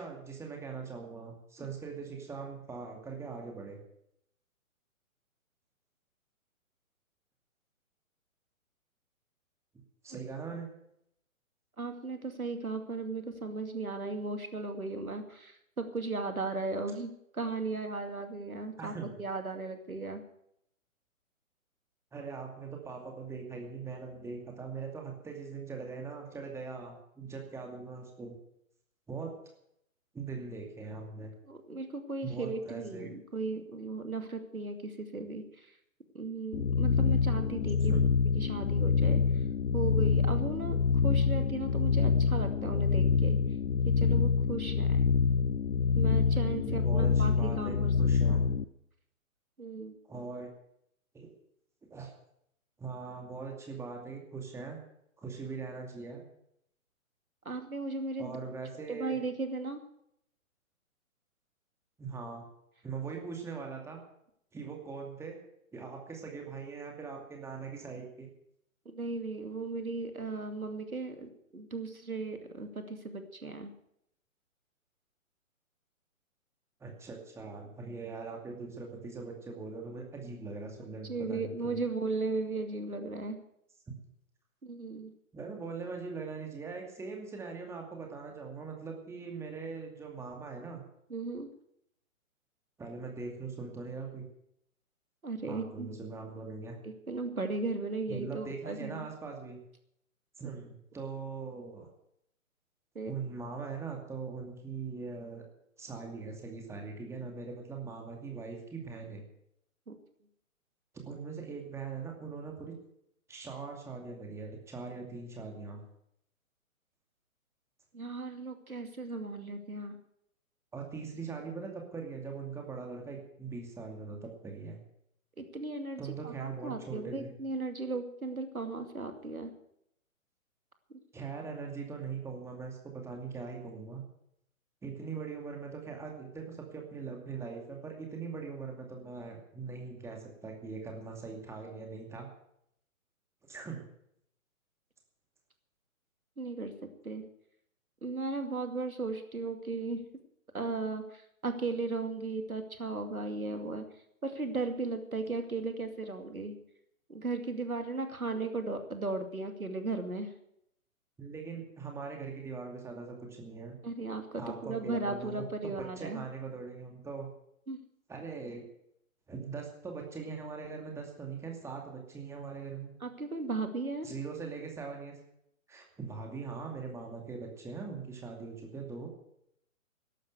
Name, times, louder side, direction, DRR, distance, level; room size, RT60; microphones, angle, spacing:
voice 1, 0.0-3.8 10.0-10.7 18.8-19.2 22.1-28.4 29.1-29.3 30.1-31.3 32.2-33.1 37.9-38.0 46.6-48.4 50.0-50.5 51.1-51.3 51.9-52.1 52.8-54.8 55.2-56.2 58.2-59.2 62.0-62.5 62.8-64.0 64.5-65.4 65.7-68.3 76.8-81.8 85.3-90.8 92.8-94.2 95.4-96.8 98.1-99.6 100.4-101.9 103.1-105.4 105.8-109.2 110.9-112.7 113.3-115.8 120.7-124.8 126.0-127.3 131.1-134.0 134.8-142.3 143.5-143.8 161.2-163.8 164.4-167.3 168.1-168.7 169.3-172.9 174.0-175.2 175.7-179.1, right 5 dB, 5° right, 1 dB, 2.4 m, -41 dB
voice 2, 11.8-20.2 31.5-35.7 36.1-38.1 38.3-39.4 39.7-43.4 43.8-45.1 45.9-47.9 48.3-48.5 49.6-50.0 57.4-58.4 58.9-59.8 68.9-73.7 81.0-83.4 84.6-85.1 91.1-91.5 95.2-95.9 96.8-99.1 102.9-103.1 109.9-110.0 117.9-120.0 125.4-129.5 146.4-146.7 147.0-147.2 148.0-150.0 150.5-153.8 154.2-156.6 157.1-160.3 163.8-166.2 167.7-167.8 173.0-174.1, right 3 dB, 85° right, 6 dB, 2.5 m, -36 dB
sound 1, 36.5-48.6, left 6 dB, 75° left, 0.8 m, -26 dB
13.0 x 12.0 x 8.0 m, 0.75 s
figure-of-eight pair, 130°, 42 cm